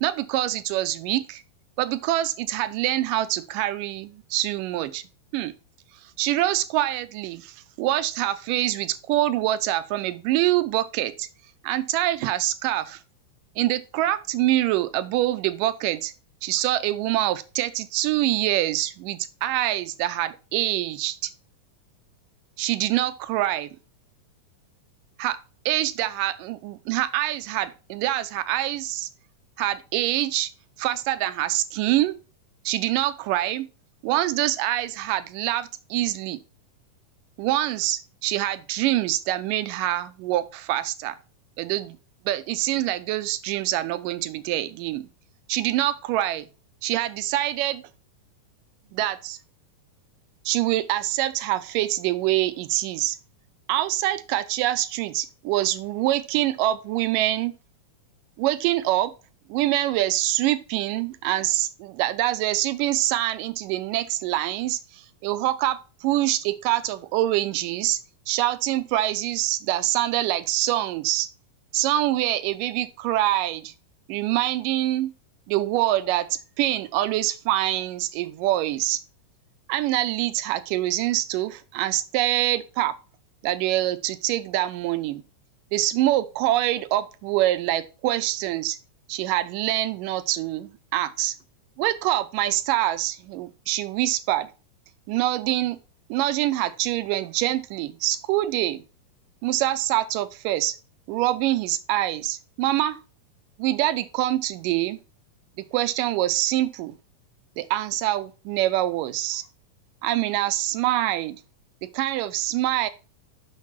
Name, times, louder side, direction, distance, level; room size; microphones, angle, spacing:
voice 1, 0.0-1.4 1.8-5.0 5.3-5.5 6.2-11.3 11.6-13.0 13.6-16.1 16.4-21.3 22.6-23.7 25.2-25.4 25.7-29.1 29.6-30.5 30.8-32.2 32.7-33.7 34.0-36.4 37.4-41.2 41.6-42.0 42.3-45.1 45.5-46.5 46.8-47.8 48.9-49.4 50.5-53.2 53.7-57.6 58.4-59.1 59.5-68.0 68.3-71.3 71.7-73.7 74.1-75.1 75.5-76.3 76.6-79.0 79.7-82.9 83.4-85.2 85.7-88.8 89.1-91.4 91.8-94.5 95.1-95.8 96.1-98.8 99.4-100.8 101.1-103.0 103.6-105.0 105.7-107.0 107.6-109.4 110.0-111.4 111.9-112.9, right 14 dB, 90° right, 2.2 m, -25 dB
6.6 x 6.0 x 4.3 m
omnidirectional pair, 3.8 m